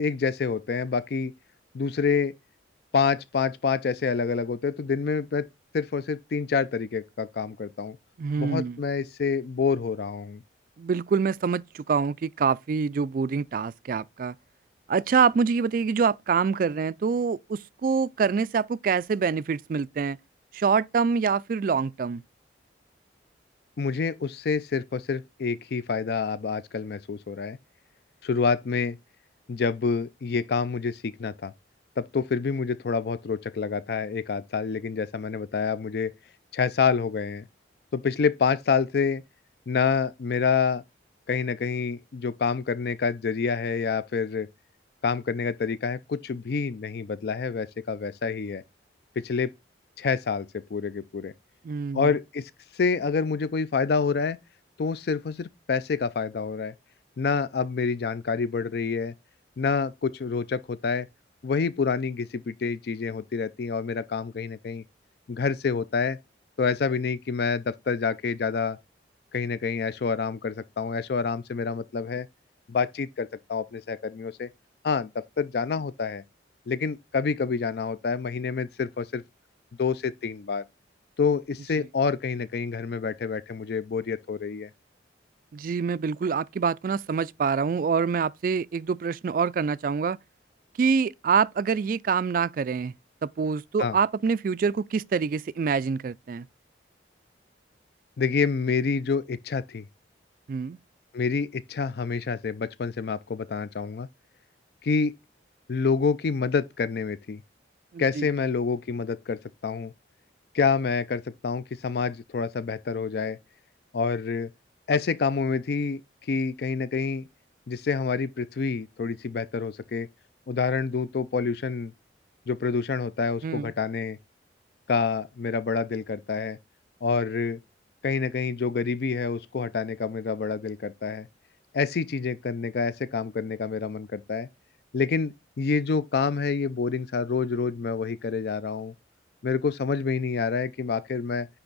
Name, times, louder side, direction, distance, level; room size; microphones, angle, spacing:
voice 1, 0.0-1.3 1.7-2.3 2.9-5.5 5.7-8.0 8.4-10.4 23.8-27.6 28.2-29.0 29.5-31.5 32.0-36.1 36.5-37.4 37.9-39.2 39.7-40.8 41.3-44.5 45.0-48.6 49.2-49.5 50.0-51.3 51.9-54.4 54.8-56.7 57.2-59.1 59.6-61.1 61.4-64.8 65.3-66.2 66.6-68.8 69.3-72.3 72.7-74.5 74.8-76.2 76.7-79.2 79.8-80.6 81.2-84.7 93.8-94.0 98.2-99.8 101.1-104.1 104.8-105.1 105.7-107.4 108.0-109.9 110.5-113.4 113.9-114.5 114.9-117.2 117.7-120.1 120.5-121.9 122.5-124.2 124.9-126.6 127.0-127.6 128.0-131.3 131.7-134.5 134.9-138.9 139.4-141.5, left 5 dB, 60° left, 0.4 m, -27 dB
voice 2, 8.2-8.8 10.8-14.3 14.9-20.2 20.5-22.2 51.6-52.1 85.5-90.2 90.8-92.9 93.2-96.5 100.5-100.8 107.9-108.3 123.4-123.7, right 5 dB, 50° right, 0.3 m, -25 dB
9.8 x 3.4 x 3.9 m
head